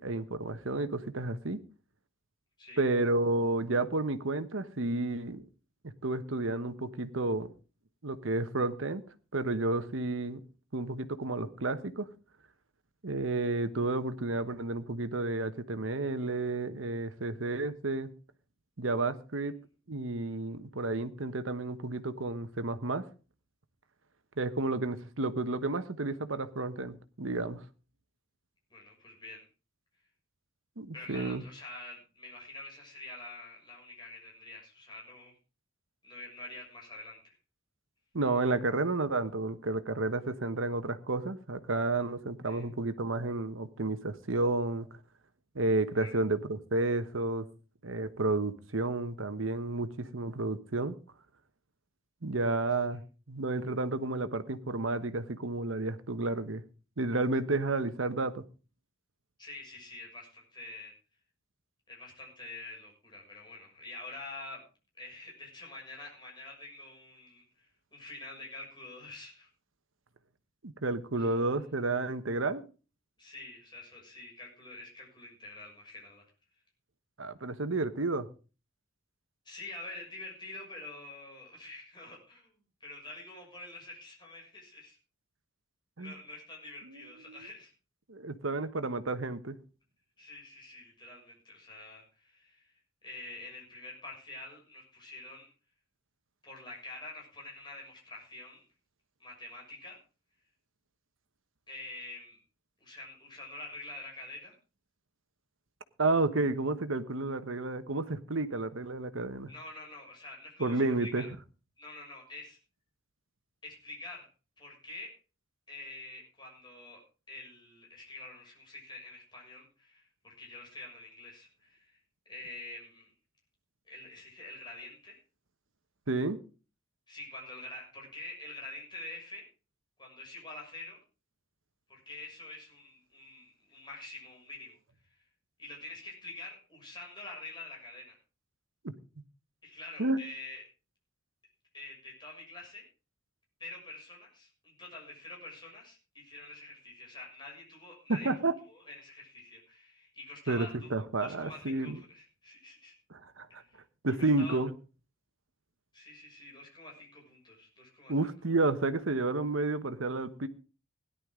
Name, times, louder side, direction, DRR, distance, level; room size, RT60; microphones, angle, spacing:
voice 1, 0.0-1.6 2.8-5.4 6.0-7.5 8.0-9.0 9.3-10.4 10.7-12.1 13.0-18.1 18.8-19.5 19.9-23.0 24.4-27.6 30.8-31.4 38.1-44.9 45.5-47.5 47.8-50.9 52.2-53.0 53.3-56.6 57.0-58.4 70.8-72.6 77.2-78.3 86.0-86.1 86.8-87.0 88.1-89.6 106.0-109.5 110.6-111.3 126.1-126.4 138.8-138.9 140.0-140.2 148.1-148.5 150.5-152.0 153.1-153.5 154.0-154.7 158.1-160.5, right 2 dB, 70° right, 11 dB, 1.2 m, -31 dB
voice 2, 28.7-29.4 30.9-35.3 36.0-37.3 42.4-42.6 46.0-46.2 59.4-60.9 61.9-64.7 65.0-69.5 71.2-71.4 73.2-76.2 79.4-82.5 82.8-85.0 86.0-87.7 90.2-92.7 93.0-95.5 96.4-98.6 99.2-100.0 101.7-102.4 102.8-104.5 109.5-111.3 111.8-112.6 113.6-114.3 114.6-115.1 115.7-117.0 117.3-122.0 122.2-123.1 123.9-125.2 127.1-129.5 130.0-131.0 131.9-134.8 135.6-138.2 139.6-140.6 141.7-142.9 143.6-148.3 148.7-150.9 151.2-152.9 153.6-153.8 154.1-154.6 155.9-158.2, left 2 dB, 20° left, -1 dB, 6.5 m, -46 dB
17.0 x 11.0 x 3.7 m, 0.34 s
head